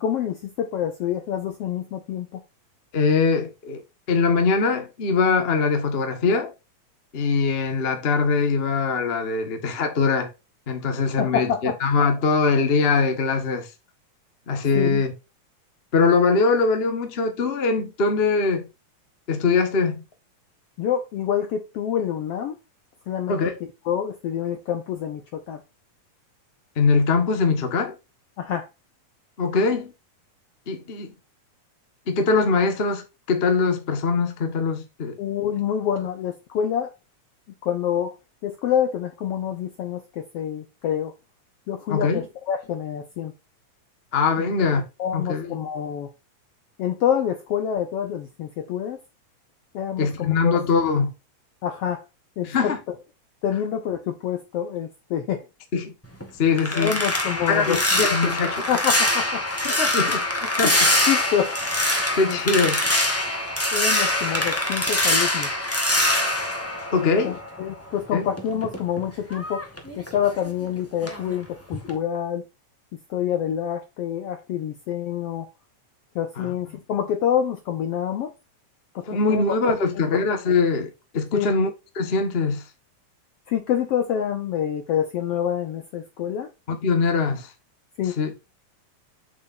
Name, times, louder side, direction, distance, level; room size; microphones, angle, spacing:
voice 1, 0.0-2.4 11.2-11.8 14.7-15.0 20.8-22.6 23.1-23.4 23.8-25.6 28.4-28.7 35.2-36.9 37.6-38.1 38.4-41.1 41.7-43.3 44.4-44.7 45.0-46.1 46.8-49.0 49.7-50.5 51.6-52.0 52.4-52.7 53.4-55.4 56.7-58.3 58.7-59.4 60.6-60.8 61.1-61.6 62.2-62.4 63.7-65.5 67.0-69.7 70.0-72.4 72.9-75.5 76.1-78.3 78.9-79.4 79.8-79.9 81.3-81.5 83.5-86.5 88.0-88.2, left 9 dB, 70° left, 1.5 m, -27 dB
voice 2, 2.9-3.8 4.1-6.5 7.1-10.3 10.7-13.7 14.5-15.1 15.9-18.7 19.3-20.0 23.3-23.5 26.8-27.9 29.4-29.9 30.7-31.1 32.1-35.2 41.9-42.2 44.1-44.8 45.1-45.6 50.0-51.1 52.4-52.8 55.7-55.9 56.4-57.0 57.5-58.6 59.6-60.9 62.2-62.8 66.9-67.4 68.1-68.3 76.4-76.5 79.1-81.7 81.9-82.6 86.7-87.5 88.2-88.3, left 4 dB, 40° left, 0.8 m, -22 dB
sound 1, 56.0-67.7 68.0-70.7 71.0-71.3 71.7-72.0, left 1 dB, 15° left, 0.5 m, -24 dB
8.1 x 6.4 x 2.6 m
omnidirectional pair, 3.6 m